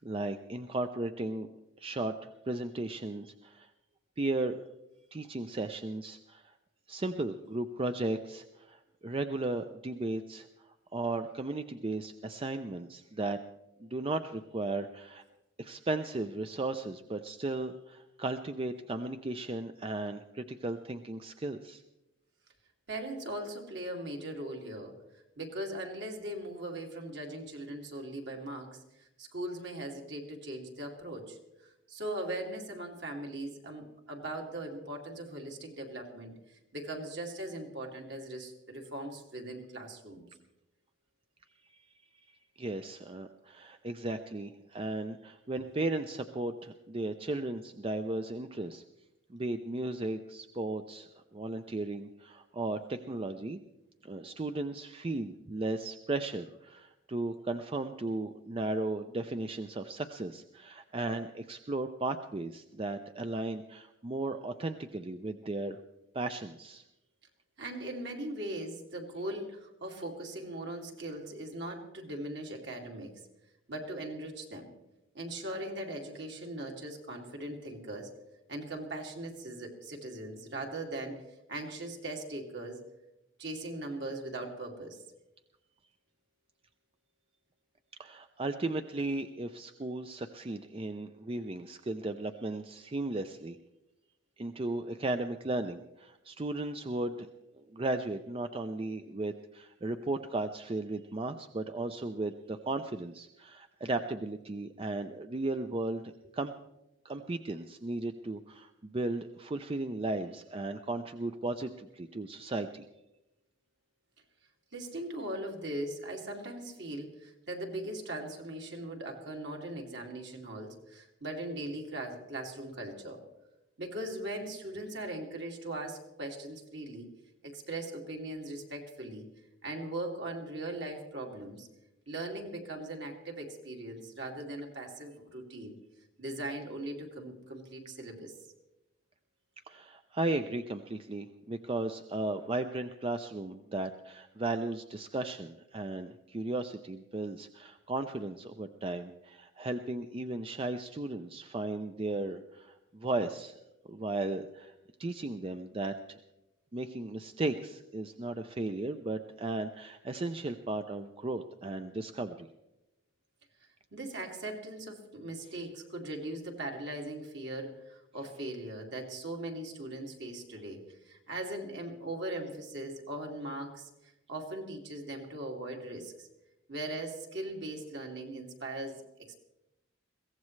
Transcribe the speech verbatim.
like incorporating short presentations, peer teaching sessions, simple group projects, regular debates, or community based assignments that do not require expensive resources but still cultivate communication and critical thinking skills. Parents also play a major role here because unless they move away from judging children solely by marks, schools may hesitate to change the approach. So, awareness among families um, about the importance of holistic development becomes just as important as res- reforms within classrooms. Yes, uh, exactly. And when parents support their children's diverse interests, be it music, sports, volunteering, or technology, uh, students feel less pressure to conform to narrow definitions of success and explore pathways that align more authentically with their passions. And in many ways, the goal of focusing more on skills is not to diminish academics, but to enrich them, ensuring that education nurtures confident thinkers and compassionate ciz- citizens rather than anxious test takers chasing numbers without purpose. Ultimately, if schools succeed in weaving skill development seamlessly into academic learning, students would graduate not only with report cards filled with marks but also with the confidence, adaptability, and real world com- competence needed to build fulfilling lives and contribute positively to society. Listening to all of this, I sometimes feel that the biggest transformation would occur not in examination halls, but in daily class- classroom culture. Because when students are encouraged to ask questions freely, express opinions respectfully, and work on real life problems, learning becomes an active experience rather than a passive routine designed only to com- complete syllabus. I agree completely because a vibrant classroom that values discussion and curiosity builds confidence over time, helping even shy students find their voice while teaching them that making mistakes is not a failure but an essential part of growth and discovery. This acceptance of mistakes could reduce the paralyzing fear of failure that so many students face today, as an em- overemphasis on marks often teaches them to avoid risks, whereas skill based learning inspires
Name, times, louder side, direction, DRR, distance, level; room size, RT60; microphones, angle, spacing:
voice 1, 0.0-1.5 1.8-3.7 4.2-4.6 5.1-6.5 6.9-13.4 13.8-15.2 15.6-21.8 42.6-48.8 49.3-53.6 54.0-65.8 66.1-66.8 88.0-93.6 94.4-97.3 97.5-106.5 107.0-112.9 139.7-153.6 153.9-154.7 155.0-156.2 156.7-162.5, right 2 dB, 30° right, 8 dB, 0.5 m, -35 dB
voice 2, 22.9-24.9 25.4-28.8 29.2-31.4 31.9-36.3 36.7-40.3 67.6-73.1 73.7-74.7 75.1-78.1 78.5-81.2 81.5-82.8 83.4-85.0 114.7-123.2 123.8-127.1 127.4-129.3 129.6-131.7 132.1-135.8 136.2-138.3 163.9-173.9 174.3-176.3 176.7-179.0, right 1 dB, 60° right, 1 dB, 2.5 m, -39 dB
22.0 x 16.5 x 3.2 m, 0.93 s
head